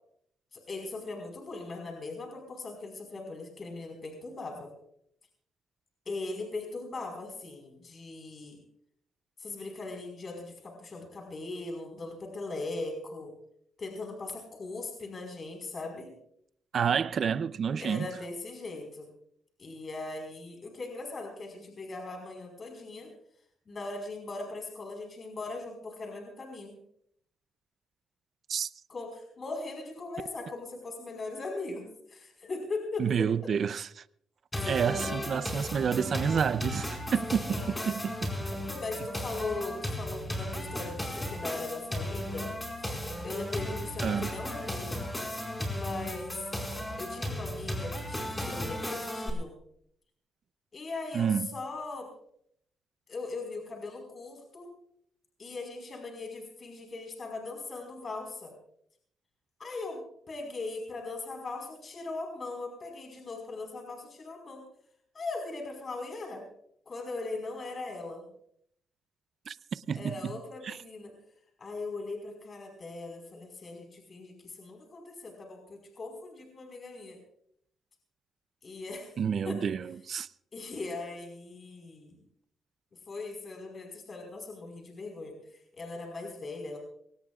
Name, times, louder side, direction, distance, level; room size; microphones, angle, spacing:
voice 1, 0.5-4.7 6.1-8.6 9.4-13.3 13.8-16.1 17.8-19.1 19.6-23.1 23.7-26.8 28.9-33.3 34.5-35.3 37.4-37.8 38.7-42.5 42.8-42.9 43.2-45.1 45.7-46.4 47.0-49.5 50.7-52.1 53.1-54.7 55.4-58.5 59.6-64.6 65.1-66.4 66.8-68.3 69.9-71.1 71.6-77.2 78.6-79.1 79.4-79.6 80.5-82.2 83.1-85.4 85.7-86.8, left 3 dB, 40° left, 4.8 m, -39 dB
voice 2, 16.7-18.1 28.5-28.7 33.0-34.0 34.7-38.3 44.0-44.3 51.1-51.5 69.5-70.8 79.2-80.3, right 7 dB, 55° right, 0.6 m, -29 dB
sound 1, 34.5-49.3, left 1 dB, 10° left, 5.0 m, -35 dB
24.0 x 18.5 x 2.5 m
cardioid pair, 90°, 0 cm